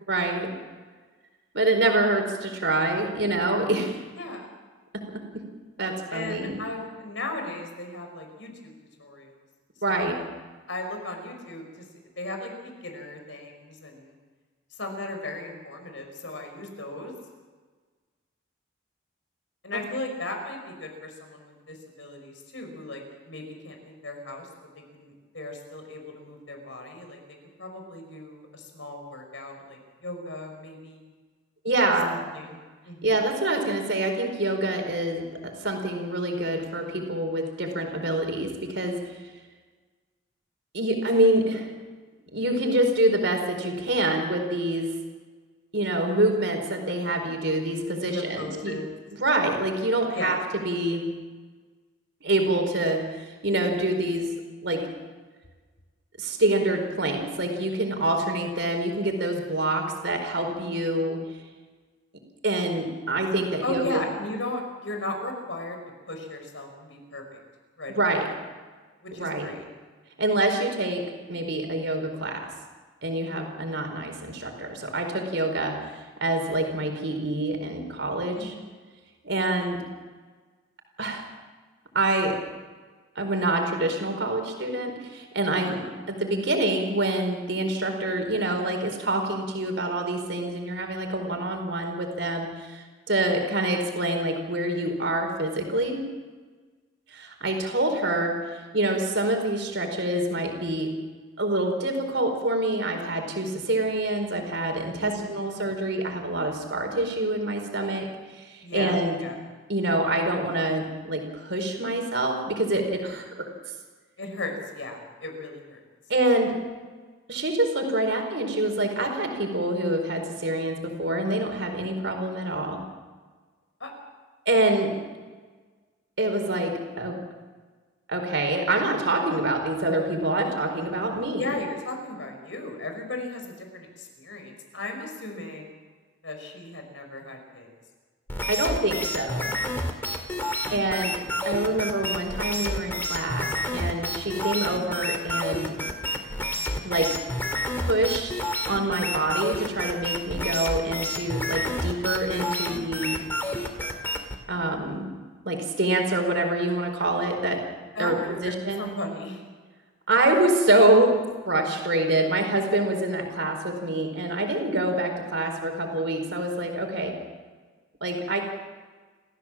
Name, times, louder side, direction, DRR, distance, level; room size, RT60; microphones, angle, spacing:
voice 1, 0.1-0.5 1.5-4.0 4.9-5.4 5.8-6.6 9.8-10.1 31.6-32.1 33.0-35.2 35.6-39.0 40.7-41.7 42.3-44.9 45.7-48.7 49.2-50.4 50.6-51.1 52.2-54.3 54.6-54.8 56.2-61.2 62.4-64.0 68.0-68.3 69.2-69.5 70.2-71.0 71.3-72.5 73.0-78.5 79.2-79.8 81.0-81.3 81.9-82.4 83.1-96.0 97.1-100.9 101.4-108.1 108.3-109.2 109.7-113.4 116.1-116.5 117.3-122.8 124.5-124.9 126.2-127.2 128.1-131.4 138.5-139.5 140.7-145.8 146.8-147.1 147.8-148.3 148.7-153.2 154.5-155.1 155.4-157.6 158.0-158.8 160.1-161.2 161.4-167.1 168.0-168.4, right 1 dB, 70° right, 4 dB, 4.5 m, -26 dB
voice 2, 4.1-4.5 6.1-8.7 9.0-9.4 9.9-10.2 10.7-11.9 12.2-14.1 14.8-17.1 19.6-24.5 24.8-31.1 32.3-33.1 48.0-48.9 50.1-50.3 63.6-67.4 67.8-68.2 69.0-69.6 78.3-78.8 85.6-85.9 105.0-105.4 108.6-109.4 114.2-115.8 123.8-123.9 131.4-135.8 136.2-137.7 158.0-159.4, left 2 dB, 80° left, 4 dB, 5.3 m, -36 dB
sound 1, 138.3-154.4, left 1 dB, 10° left, 2.2 m, -29 dB
28.0 x 15.5 x 7.5 m, 1.4 s
head